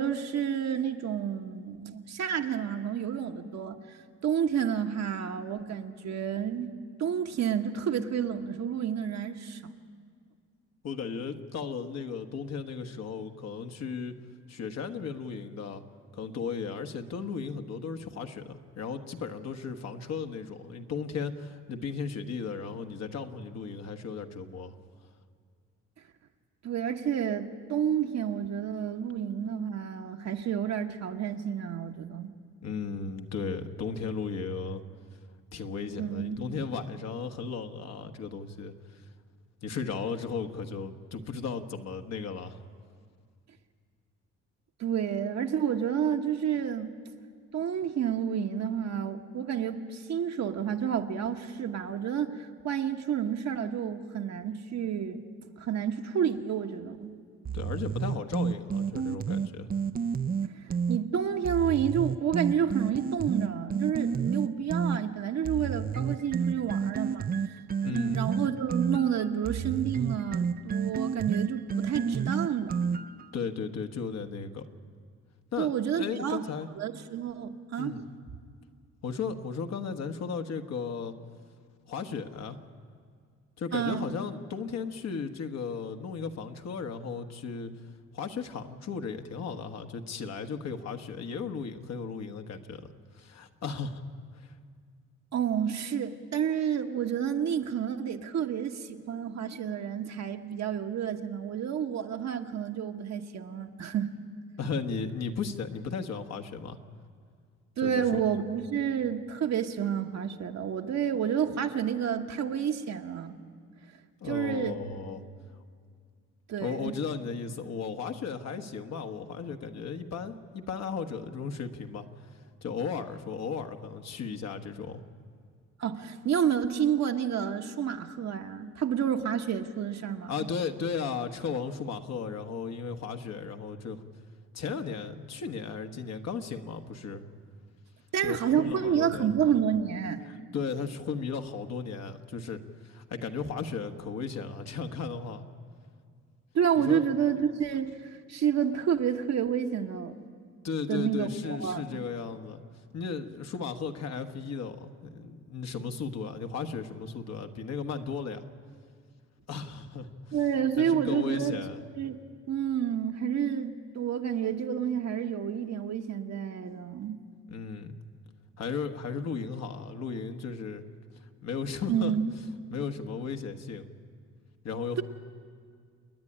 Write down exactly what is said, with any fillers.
就是那种夏天的话，可能游泳的多；冬天的话，我感觉冬天就特别特别冷的时候，露营的人还少。我感觉到了那个冬天那个时候，可能去雪山那边露营的可能多一点，而且都露营很多都是去滑雪的，然后基本上都是房车的那种。你冬天那冰天雪地的，然后你在帐篷里露营还是有点折磨。对，而且冬天我觉得露营的话还是有点儿挑战性啊，我觉得。嗯，对，冬天露营挺危险的，你冬天嗯，晚上很冷啊，这个东西你睡着了之后可就就不知道怎么那个了。对，而且我觉得就是冬天露营的话，我感觉新手的话最好不要试吧。我觉得万一出什么事儿了，就很难去很难去处理。我觉得对，而且不太好照应啊，就是这种感觉。你冬天露营就我感觉就很容易冻着，就是没有必要啊。你本来就是为了高高兴兴出去玩儿的嘛，嗯，然后就弄得比如生病了，我感觉就不太值当的。对对对，就有点那个。那对，我觉得比哎，较刚才好的时候啊。嗯，我说我说刚才咱说到这个滑雪，就感觉好嗯，像冬天去这个弄一个房车，然后去滑雪场住着也挺好的哈，就起来就可以滑雪，也有露营，很有露营的感觉的。啊，哦，是，但是我觉得你可能得特别喜欢滑雪的人才比较有热情的。我觉得我的话可能就不太行了。你你不喜你不太喜欢滑雪吗？就是对，说，我不是特别喜欢滑雪的，我对我觉得滑雪那个太危险了，就是哦，我我知道你对。的意思。我滑雪还行吧，我滑雪感觉一般，一般爱好者的这种水平吧，就偶尔说偶尔可能去一下这种。哦，你有没有听过那个舒马赫呀？他不就是滑雪出的事儿吗？啊，对对啊，车王舒马赫，然后因为滑雪，然后这前两年，去年还是今年刚醒嘛，不是，但是好像就昏了昏迷了很多很多年。对，他是昏迷了好多年，就是，哎，感觉滑雪可危险了。这样看的话，对啊，我就你说，觉得就是是一个特别特别危险的对对对，的那个是是这活儿。个样子。你这舒马赫开 F 一的哦，你什么速度啊？你滑雪什么速度啊？比那个慢多了呀，对，所但是以我就觉得更危险。其实，嗯，还是我感觉这个东西还是有一点危险在的。嗯，还是还是露营好啊，露营就是没有什么 嗯。没有什么危险性，然后又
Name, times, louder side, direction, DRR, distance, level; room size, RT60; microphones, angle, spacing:
voice 1, 0.0-6.7 7.0-9.6 26.6-32.3 36.0-36.4 44.8-46.9 47.5-55.2 55.6-57.1 60.4-67.3 67.9-72.7 75.6-76.4 76.8-78.0 83.7-84.1 95.3-104.1 107.8-113.4 114.2-114.8 116.5-117.0 125.8-130.3 138.1-140.2 146.5-150.1 150.9-152.0 160.3-161.6 161.9-167.2 171.9-172.3, right 8 dB, 60° right, 5 dB, 1.3 m, -30 dB
voice 2, 10.8-14.2 14.5-15.8 16.1-24.7 32.6-34.8 35.5-39.0 39.6-42.6 57.5-59.7 67.8-68.2 73.3-74.7 75.5-75.7 76.0-76.7 77.8-78.0 79.0-81.1 81.9-82.6 83.6-87.7 88.1-94.0 94.3-94.5 104.6-106.8 107.8-108.2 114.2-115.2 116.6-122.3 122.6-125.0 130.3-134.0 134.5-137.2 138.2-139.3 140.3-145.4 146.8-147.0 150.6-152.6 152.9-158.4 159.5-160.3 160.8-161.8 167.5-167.9 168.6-170.8 171.4-172.1 172.7-173.9 174.6-175.0, left 5 dB, 60° left, 6 dB, 1.3 m, -35 dB
sound 1, 57.5-61.0 61.5-65.0 65.5-73.3, right 6 dB, 30° right, 0.5 m, -30 dB
28.0 x 9.9 x 10.0 m, 2.1 s
cardioid pair, 90°, 30 cm